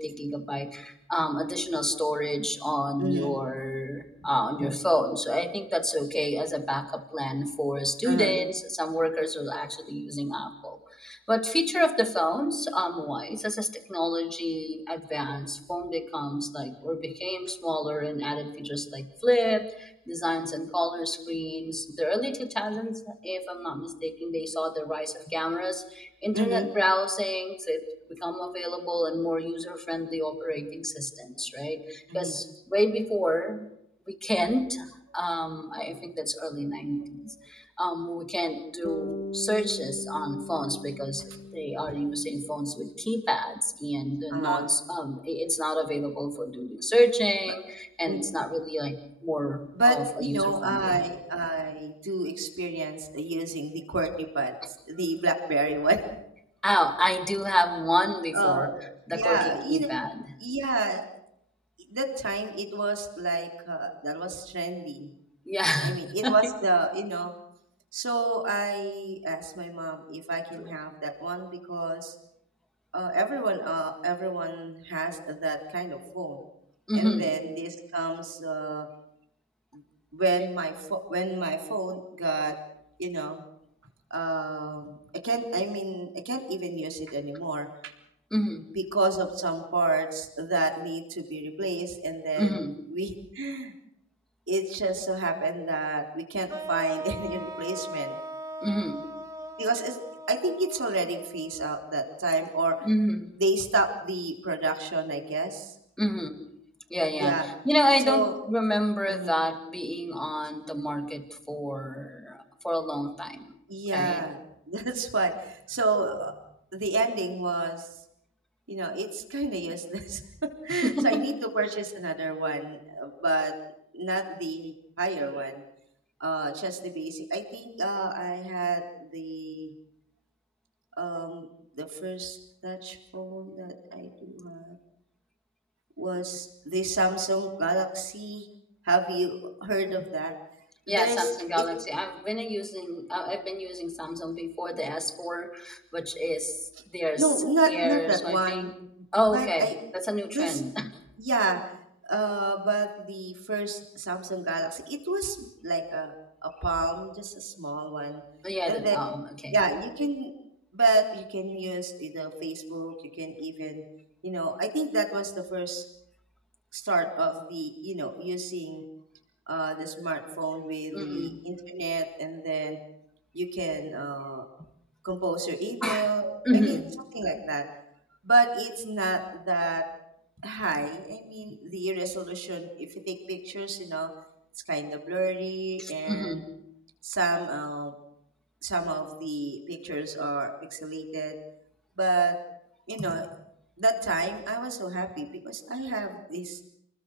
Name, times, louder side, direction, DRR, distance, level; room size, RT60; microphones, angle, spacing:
voice 1, 0.0-33.7 34.1-41.2 41.5-51.0 56.6-58.7 59.1-60.2 65.5-66.4 70.6-70.7 76.9-77.4 88.3-88.7 92.4-92.8 98.6-99.1 102.8-103.3 106.0-106.4 106.9-113.5 113.9-114.2 120.7-121.3 140.9-146.6 146.9-147.3 147.7-148.7 149.1-150.9 158.4-159.6 170.9-171.4 175.8-176.1 176.4-176.9 185.8-186.5 193.0-193.1, equal, 5° left, 5 dB, 2.3 m, -29 dB
voice 2, 3.0-3.4 8.0-8.4 26.3-26.7 32.1-32.4 41.9-42.0 44.3-44.7 48.1-48.2 49.7-54.6 54.8-56.0 58.3-58.8 59.1-59.9 60.4-61.0 61.9-65.1 65.8-67.3 67.9-72.1 72.9-76.4 76.9-78.9 79.7-79.8 80.1-82.6 83.0-83.4 84.1-84.9 85.2-87.9 88.8-92.6 92.9-93.7 94.5-98.1 99.6-100.0 100.3-102.9 103.4-105.7 107.2-107.4 108.0-108.3 109.1-109.3 113.7-114.4 114.7-116.3 116.7-117.9 118.7-123.5 123.9-125.6 126.2-129.7 131.0-131.5 131.7-132.4 132.6-134.8 136.0-138.5 138.8-140.3 140.9-141.3 141.6-141.7 147.2-148.7 149.3-149.7 150.3-150.6 151.2-151.6 152.0-156.1 156.4-158.2 158.7-159.0 159.5-160.3 160.7-163.8 164.2-165.8 166.7-168.8 169.5-172.8 173.3-174.5 175.0-176.8 177.1-177.6 178.2-179.9 180.4-184.1 184.7-186.4 187.0-187.9 188.6-191.3 191.9-192.4 192.9-193.3 193.8-196.6, right 2 dB, 75° right, 3 dB, 3.8 m, -29 dB
Bass guitar, 38.8-43.1, left 2 dB, 35° left, 2.9 m, -39 dB
sound 1, 96.5-102.6, right 1 dB, 15° right, 1.2 m, -39 dB
29.5 x 20.5 x 6.6 m, 0.75 s
head